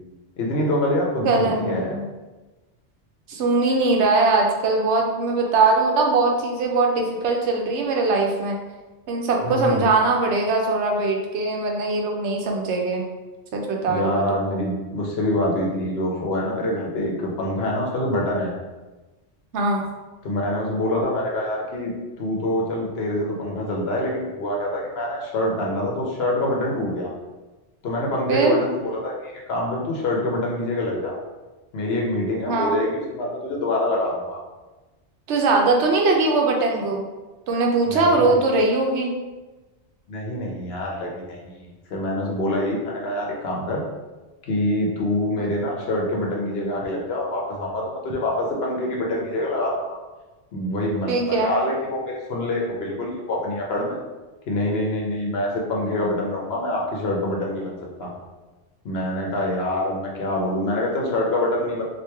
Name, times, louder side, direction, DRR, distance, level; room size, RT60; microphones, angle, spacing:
voice 1, 0.4-2.0 9.4-9.9 13.9-18.5 20.2-21.9 22.2-27.1 27.8-31.2 31.7-34.4 37.9-38.4 40.1-43.8 44.5-50.0 50.5-54.0 54.5-58.1 58.8-61.9, left 1 dB, 65° left, -1 dB, 0.9 m, -25 dB
voice 2, 1.2-2.0 3.3-8.6 9.1-13.0 13.5-14.6 19.5-19.8 28.3-28.6 32.4-32.7 35.3-37.0 37.5-39.1 45.4-45.5 51.1-51.5, right 3 dB, 80° right, 1 dB, 0.9 m, -21 dB
3.0 x 2.6 x 3.3 m, 1.2 s
omnidirectional pair, 1.2 m